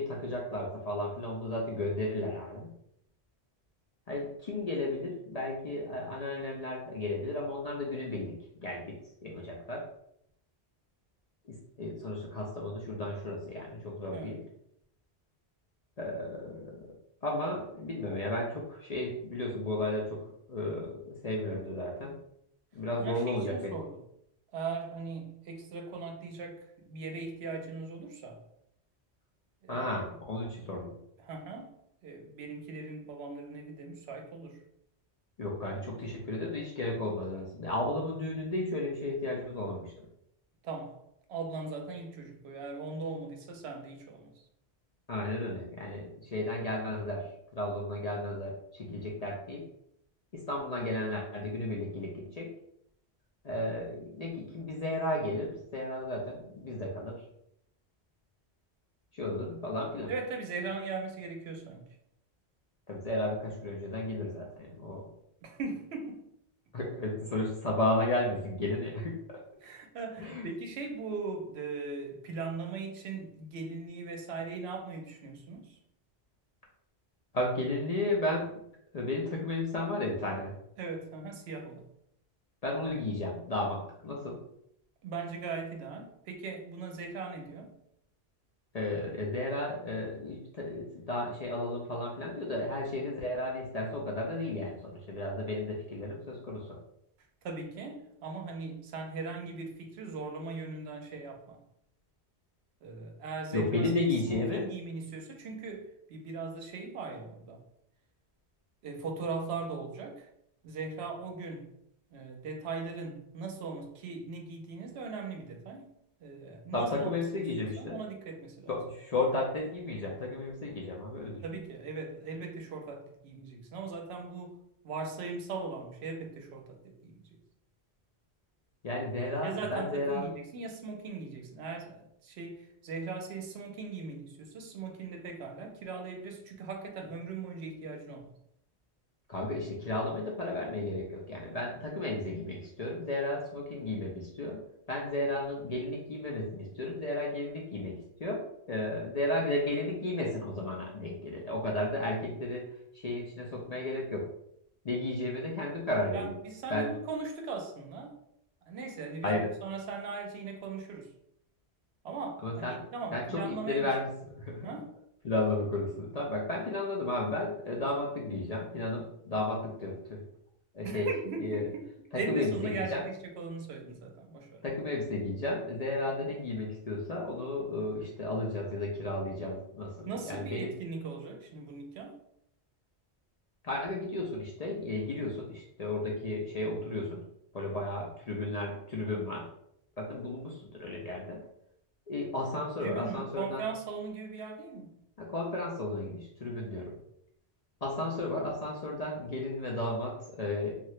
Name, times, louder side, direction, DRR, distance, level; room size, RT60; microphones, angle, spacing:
voice 1, 0.0-2.7 4.1-8.3 8.6-9.0 9.2-9.8 11.5-14.4 16.0-16.9 17.2-20.2 20.5-22.1 22.7-23.7 29.7-30.9 35.4-39.9 45.1-47.3 47.5-49.6 50.3-52.5 53.4-57.2 59.1-60.1 62.9-65.0 66.7-69.4 70.2-70.5 77.3-78.5 78.9-80.5 82.6-84.4 88.7-96.8 103.5-104.7 116.7-118.0 118.7-121.4 128.8-130.3 139.3-144.6 144.9-148.4 148.7-152.7 152.9-154.2 154.8-156.3 156.7-156.9 159.2-159.5 162.4-162.8 163.1-164.1 164.4-164.7 165.2-170.2 170.7-171.1 171.4-171.6 172.1-173.0 174.6-180.7 183.6-187.2 187.5-189.5 190.0-191.4 192.1-193.6 195.2-196.9 197.8-200.8, left 2 dB, 50° left, -2 dB, 0.5 m, -33 dB
voice 2, 23.0-24.0 24.5-28.4 29.6-29.9 31.2-31.7 32.0-34.6 40.6-41.0 41.3-44.4 60.1-61.8 65.4-66.2 69.6-75.7 80.8-81.9 85.0-87.7 97.4-101.6 102.8-103.9 104.3-107.6 108.8-110.3 110.6-111.7 112.1-115.9 116.2-118.7 121.4-124.6 124.8-127.1 129.4-138.3 156.1-158.2 158.7-161.1 162.0-163.9 164.6-164.9 170.8-171.9 172.1-174.6 176.2-176.4 180.1-182.2 192.8-194.9, right 4 dB, 75° right, 4 dB, 0.8 m, -39 dB
2.7 x 2.4 x 3.1 m, 0.74 s
omnidirectional pair, 1.1 m